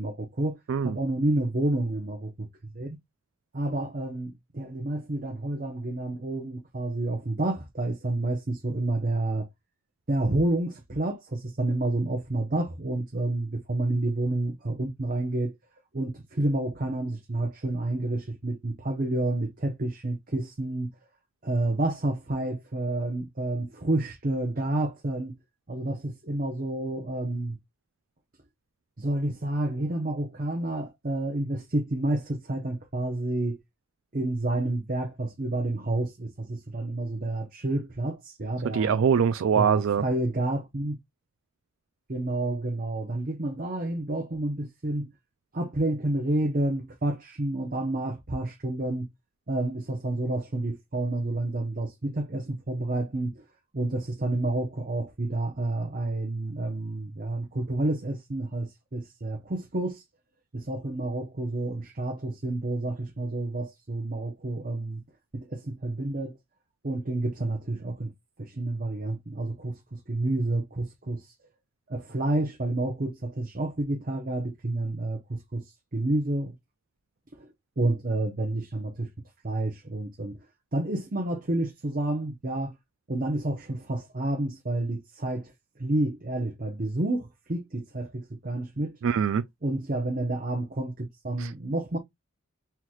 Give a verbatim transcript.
Marokko. Mhm. Habe auch noch nie eine Wohnung in Marokko gesehen. Aber ähm, die, die meisten, die dann Häuser haben, gehen dann oben quasi auf dem Dach. Da ist dann meistens so immer der, der Erholungsplatz. Das ist dann immer so ein offener Dach. Und ähm, bevor man in die Wohnung äh, unten reingeht. Und viele Marokkaner haben sich dann halt schön eingerichtet mit einem Pavillon, mit Teppichen, Kissen, äh, Wasserpfeifen, äh, Früchte, Garten. Also das ist immer so... Ähm, soll ich sagen, jeder Marokkaner äh, investiert die meiste Zeit dann quasi in seinem Werk, was über dem Haus ist. Das ist so dann immer so der Chillplatz, ja, So die der, der Erholungsoase. freie Garten. Genau, genau. Dann geht man dahin, dort noch mal ein bisschen ablenken, reden, quatschen und dann nach ein paar Stunden ähm, ist das dann so, dass schon die Frauen dann so langsam das Mittagessen vorbereiten. Und das ist dann in Marokko auch wieder äh, ein, ähm, ja, ein kulturelles Essen, heißt ist äh, Couscous, ist auch in Marokko so ein Statussymbol, sag ich mal so, was so Marokko ähm, mit Essen verbindet. Und den gibt es dann natürlich auch in verschiedenen Varianten, also Couscous Gemüse, Couscous äh, Fleisch, weil in Marokko gibt es tatsächlich auch Vegetarier, die kriegen dann äh, Couscous Gemüse und äh, wenn nicht, dann natürlich mit Fleisch und ähm, dann isst man natürlich zusammen, ja. Und dann ist auch schon fast abends, weil die Zeit fliegt, ehrlich, bei Besuch fliegt die Zeit, kriegst du gar nicht mit. Mhm. Und ja, wenn dann der Abend kommt, gibt es dann nochmal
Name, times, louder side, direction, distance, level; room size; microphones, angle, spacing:
voice 1, 0.0-0.6 0.8-2.9 3.5-9.5 10.1-15.5 15.9-20.9 21.4-25.4 25.7-27.6 29.0-33.6 34.1-38.9 39.5-41.0 42.1-45.1 45.5-49.1 49.5-53.4 53.7-60.0 60.5-65.0 65.3-66.4 66.8-68.1 68.4-71.3 71.9-76.5 77.3-79.1 79.4-80.4 80.7-82.7 83.1-85.5 85.8-89.0 89.6-92.0, right 2 dB, 40° right, 0.8 m, -29 dB
voice 2, 38.7-40.0 89.0-89.4 91.4-91.5, right 7 dB, 65° right, 0.3 m, -23 dB
5.6 x 3.1 x 2.3 m
head